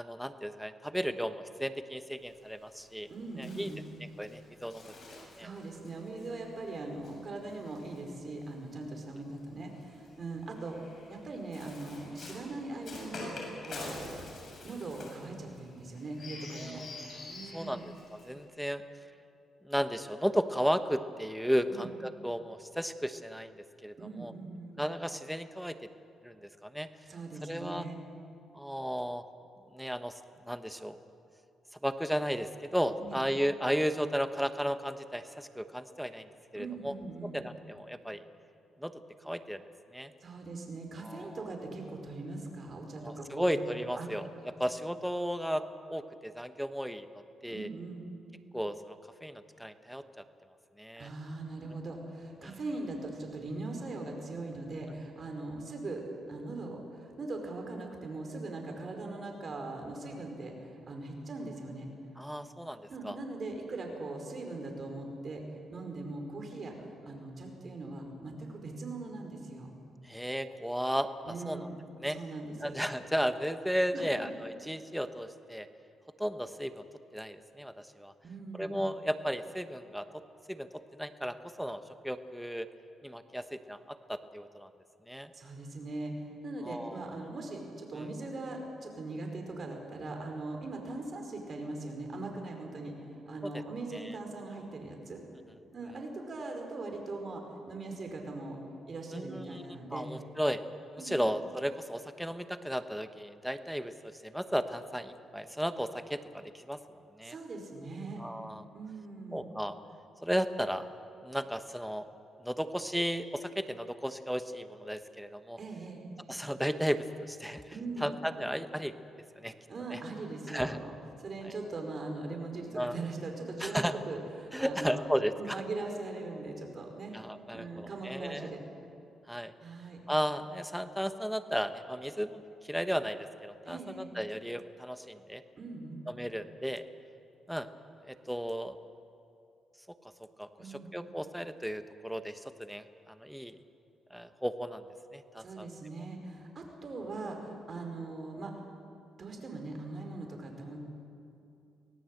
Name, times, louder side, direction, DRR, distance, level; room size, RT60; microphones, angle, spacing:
voice 1, 0.0-3.1 3.4-3.7 4.2-5.5 13.8-13.9 16.5-17.8 18.1-18.8 19.6-23.5 23.8-24.3 24.8-25.8 26.2-26.9 27.4-27.9 28.5-29.2 29.7-31.0 31.8-36.9 37.3-38.2 38.8-38.9 39.2-39.6 39.9-40.1 41.0-41.5 43.0-45.6 45.9-47.7 48.5-50.0 50.8-51.1 52.4-52.5 62.2-63.2 70.0-71.7 72.0-72.2 72.6-75.7 76.2-76.8 77.1-78.1 78.5-80.2 80.5-82.7 83.0-84.7 85.1-85.3 86.6-87.2 88.0-88.1 93.9-94.0 99.1-106.8 107.1-107.3 108.2-108.7 109.3-109.8 110.2-110.9 111.2-112.1 112.4-115.6 116.3-117.7 118.0-118.9 119.3-119.5 119.9-120.0 120.5-120.8 121.4-121.5 122.7-123.0 123.6-124.0 124.5-125.6 127.1-128.5 129.3-129.5 130.1-135.4 136.1-136.8 137.5-137.7 138.0-138.8 140.4-143.6 144.1-144.8 145.1-145.7, equal, ahead, 9 dB, 1.1 m, -34 dB
Bird, 2.2-8.7 9.6-18.4, left 3 dB, 55° left, 7.1 m, -48 dB
voice 2, 3.1-3.9 5.4-13.3 13.6-14.2 14.6-16.8 17.3-17.8 21.7-21.9 24.0-24.8 27.1-27.9 33.0-33.2 36.5-37.4 40.2-43.6 44.0-44.1 47.5-48.1 50.9-61.9 62.9-65.4 65.7-69.7 71.3-71.7 72.1-72.7 73.9-74.3 78.2-78.7 85.3-95.2 95.7-98.6 98.9-100.1 101.0-101.3 107.2-108.2 108.7-109.4 115.6-116.0 117.7-118.1 119.7-120.9 121.2-125.1 125.3-127.1 127.5-128.6 129.6-130.0 133.7-134.1 135.6-136.1 140.6-140.9 145.4-148.6 149.2-150.8, right 2 dB, 45° right, 3 dB, 4.9 m, -40 dB
24.5 x 17.5 x 7.9 m, 2.7 s
cardioid pair, 95°, 0 cm